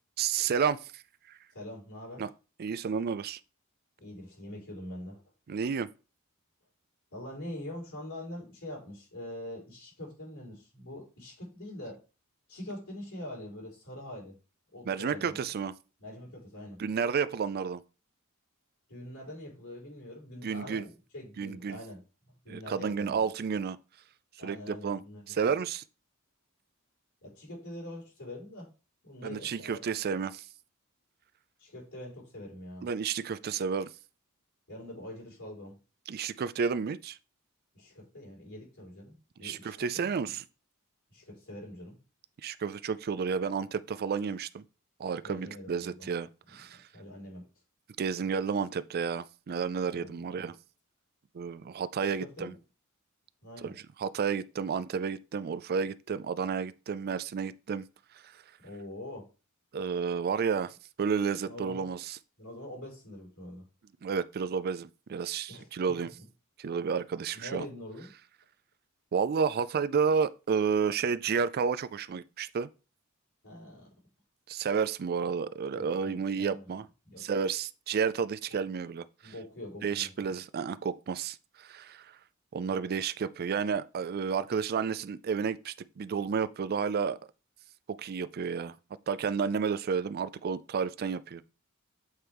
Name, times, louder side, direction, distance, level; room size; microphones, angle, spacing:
voice 1, 0.2-1.0 1.3-1.4 2.2-2.3 2.6-3.4 5.5-5.9 14.9-15.7 16.8-17.8 20.4-20.9 21.4-21.8 22.5-23.8 24.4-25.0 25.3-25.8 29.2-30.5 32.8-33.9 36.1-37.2 39.4-40.4 42.4-44.6 45.0-46.9 48.0-50.6 51.3-52.5 53.6-57.9 58.1-58.4 59.7-62.2 64.0-66.1 66.6-67.7 69.1-72.7 74.5-76.9 77.2-79.3 79.8-82.2 82.5-87.2 87.9-88.8 89.1-91.4, right 6 dB, 45° right, 0.4 m, -31 dB
voice 2, 1.5-2.2 4.0-5.2 7.1-12.0 12.5-14.4 14.7-15.5 16.0-16.8 18.9-22.0 22.4-23.2 24.4-25.5 27.2-28.7 29.0-29.8 31.6-32.9 34.7-35.8 37.7-40.3 41.1-42.0 45.2-46.1 46.7-47.5 49.9-50.6 52.0-52.6 53.4-53.7 58.6-59.3 61.4-61.9 62.4-63.7 65.5-65.7 67.3-68.1 73.4-73.9 75.7-76.7 77.1-77.2 79.2-80.1, left 1 dB, 75° left, 4.3 m, -44 dB
8.0 x 4.4 x 3.4 m
head